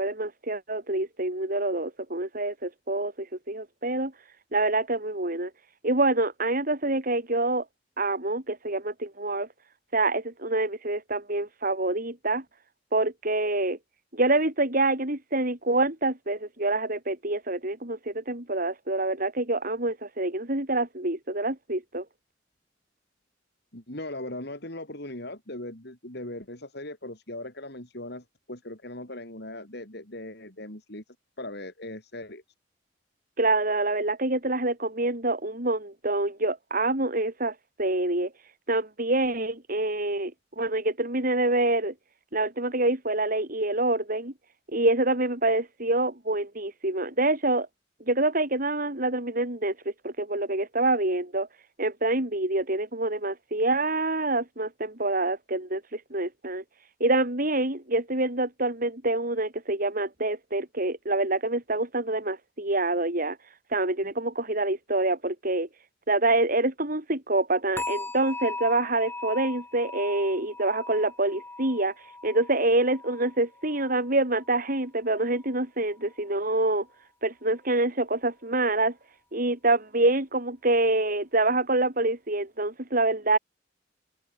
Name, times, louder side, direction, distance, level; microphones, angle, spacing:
voice 1, 0.0-4.1 4.5-5.5 5.8-7.6 8.0-9.5 9.9-12.4 12.9-13.8 14.1-22.0 33.4-38.3 38.7-41.9 42.3-44.3 44.7-47.7 48.1-51.5 51.8-56.6 57.0-63.4 63.7-65.7 66.1-76.9 77.2-78.9 79.3-83.4, right 2 dB, 50° right, 4.5 m, -26 dB
voice 2, 23.7-31.0 31.4-32.4, left 1 dB, 60° left, 6.5 m, -39 dB
sound 1, 67.8-74.8 75.1-75.5 76.0-76.1, left 2 dB, 10° left, 7.6 m, -39 dB
head